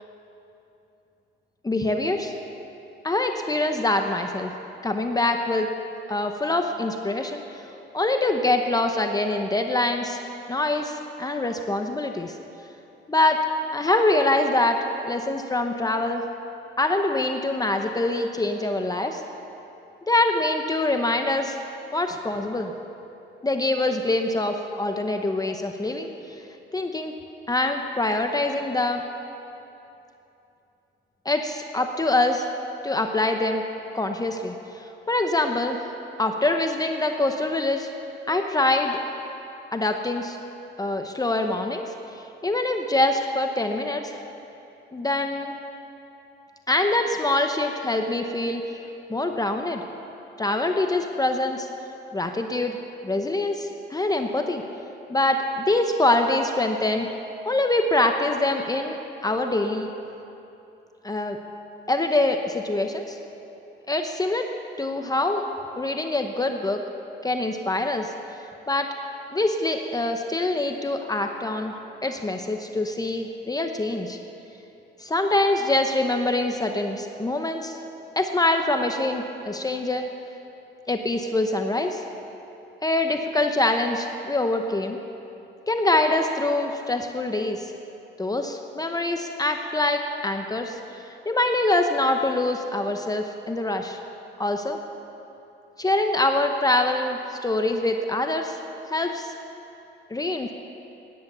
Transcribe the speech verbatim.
behaviors. I have experienced that myself, coming back with uh, full of inspiration, only to get lost again in deadlines, noise, and responsibilities. But I have realized that lessons from travel aren't meant to magically change our lives, they are meant to remind us what's possible. They gave us glimpse of alternative ways of living, thinking, and prioritizing the it's up to us to apply them consciously. For example, after visiting the coastal village, I tried adopting uh, slower mornings, even if just for ten minutes. Then, and that small shift helped me feel more grounded. Travel teaches presence, gratitude, resilience, and empathy. But these qualities strengthen only we practice them in our daily uh, everyday situations. It's similar to how reading a good book can inspire us, but we sli- uh, still need to act on its message to see real change. Sometimes just remembering certain s- moments, a smile from a, shan- a stranger, a peaceful sunrise, a difficult challenge we overcame, can guide us through stressful days. Those memories act like anchors, reminding us not to lose ourselves in the rush. Also, sharing our travel stories with others helps reinforce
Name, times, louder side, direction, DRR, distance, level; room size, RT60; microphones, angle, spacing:
voice 1, 1.6-2.3 3.0-4.5 4.8-5.7 6.1-7.7 7.9-10.2 10.5-12.4 13.1-13.4 13.7-16.2 16.8-19.2 20.1-21.6 21.9-22.7 23.4-26.3 26.7-27.1 27.5-29.0 31.2-32.4 32.8-33.6 33.9-35.8 36.2-37.9 38.3-39.0 39.7-40.4 40.8-41.9 42.4-44.1 44.9-45.5 46.7-48.6 49.1-49.8 50.4-51.7 52.1-52.8 53.0-54.6 55.1-57.1 57.5-59.9 61.0-61.4 61.9-63.2 63.9-64.5 64.8-65.4 65.8-66.8 67.2-68.1 68.7-68.9 69.3-71.7 72.0-74.2 75.0-77.8 78.2-80.1 80.9-82.0 82.8-85.0 85.7-87.7 88.2-94.0 94.4-94.8 95.8-98.6 98.9-99.3 100.1-100.5, left 2 dB, 20° left, 5 dB, 0.9 m, -24 dB
17.0 x 11.0 x 6.9 m, 2.9 s
cardioid pair, 90°, 20 cm